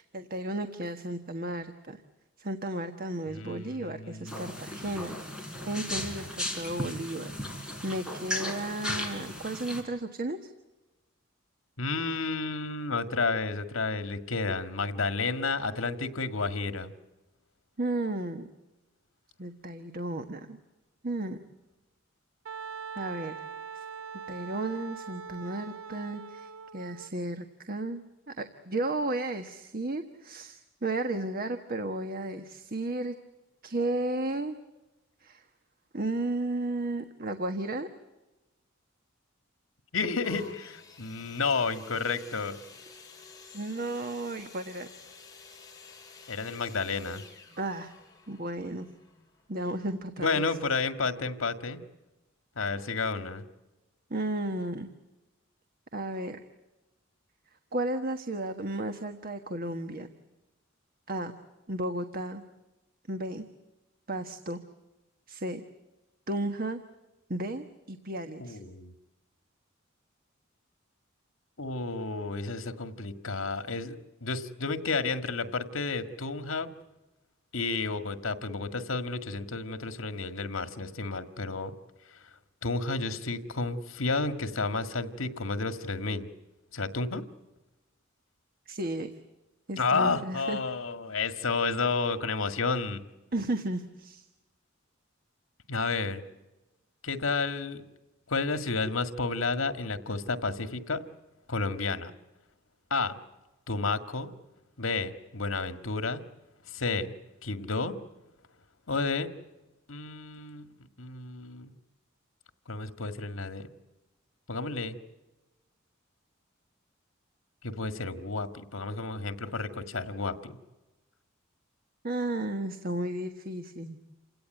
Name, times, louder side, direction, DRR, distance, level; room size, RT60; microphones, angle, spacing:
voice 1, 0.0-2.0 2.4-5.1 5.7-7.3 7.8-10.5 17.8-18.5 19.4-20.6 21.0-21.4 22.9-23.3 23.7-23.8 24.3-28.0 28.3-33.2 33.6-34.6 35.2-35.4 35.9-37.9 43.5-44.9 47.6-47.9 48.3-48.9 49.5-50.4 54.1-54.9 55.9-56.4 57.7-60.1 61.1-61.3 61.7-62.4 63.1-63.4 64.1-64.6 65.3-65.6 66.3-66.8 67.3-68.6 88.7-89.1 89.7-90.6 93.3-94.2 122.0-124.0, right 1 dB, 45° right, 7 dB, 1.4 m, -33 dB
voice 2, 3.3-4.6 11.8-16.9 39.9-42.6 46.3-47.2 50.2-51.8 52.6-53.4 68.4-68.9 71.6-76.7 77.5-81.7 82.6-86.3 86.7-87.2 89.8-93.0 95.7-96.2 97.0-97.8 98.3-101.0 101.5-102.1 102.9-103.2 103.7-104.3 104.8-106.2 106.7-107.1 107.4-107.9 108.9-109.3 109.9-110.7 111.0-111.7 112.7-113.7 114.5-115.0 117.6-120.6, left 4 dB, 80° left, 9 dB, 1.8 m, -31 dB
sound 1, 4.3-9.8, left 1 dB, 5° right, 4.1 m, -36 dB
Wind instrument woodwind instrument, 22.5-27.1, right 6 dB, 80° right, 0.9 m, -42 dB
Long Saw, 40.2-49.9 50.6-50.7, left 4 dB, 20° left, 4.8 m, -51 dB
29.0 x 17.5 x 9.1 m, 1.1 s
head